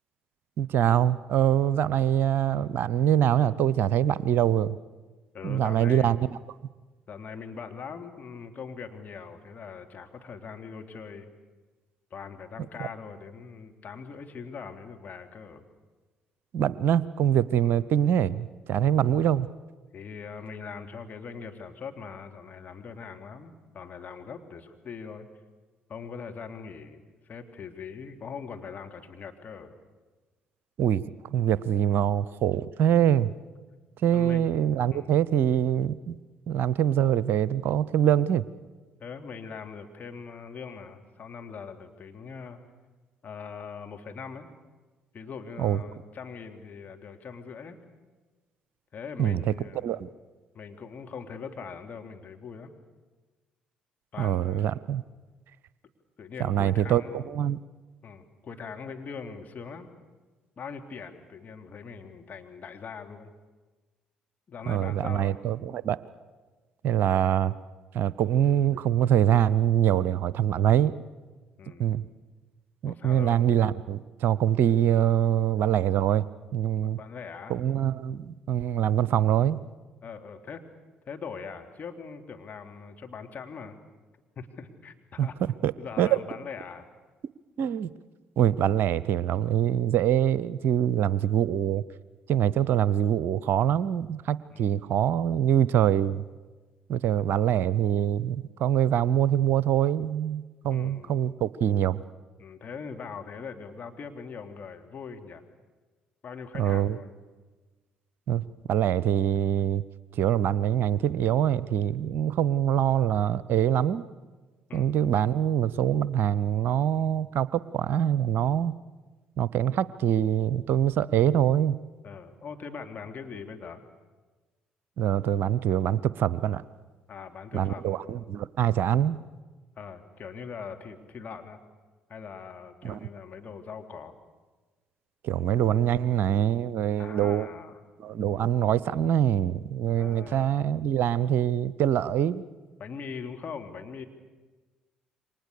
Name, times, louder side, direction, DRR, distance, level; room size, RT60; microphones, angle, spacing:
voice 1, 0.6-4.8 5.4-6.3 16.5-19.5 30.8-31.0 31.3-33.3 34.0-36.2 36.5-38.5 45.6-45.8 49.2-49.4 49.8-50.1 54.2-55.0 56.4-57.6 64.7-66.0 66.8-67.5 67.9-71.0 71.8-72.1 72.8-76.3 76.5-77.0 77.5-79.6 85.2-85.3 85.6-85.7 86.0-86.2 87.6-87.9 88.4-91.8 92.3-96.2 96.9-102.0 106.6-107.0 108.3-109.8 110.1-114.0 114.7-118.7 119.4-121.8 125.0-126.6 127.5-129.2 132.8-133.0 135.2-137.5 138.0-142.4, right 10 dB, 60° right, 19 dB, 0.7 m, -24 dB
voice 2, 5.3-6.2 7.1-11.3 12.1-15.6 17.6-17.8 19.9-25.3 25.9-29.7 34.1-34.5 34.9-35.1 39.0-42.6 43.2-44.5 45.1-47.8 48.9-50.0 50.5-52.7 54.1-54.7 56.2-57.3 58.0-59.9 60.6-63.3 64.5-65.4 71.6-72.0 72.9-73.5 76.8-77.6 80.0-80.6 81.1-83.8 84.4-85.4 85.8-86.8 94.5-94.8 100.7-101.1 102.4-105.4 106.2-107.2 114.7-114.9 122.0-123.8 127.1-128.0 129.8-131.6 132.1-134.1 137.0-137.8 140.0-140.5 142.8-144.0, left 5 dB, 45° left, 5 dB, 2.9 m, -41 dB
28.5 x 24.5 x 6.8 m, 1.3 s
hypercardioid pair, 50°, 4 cm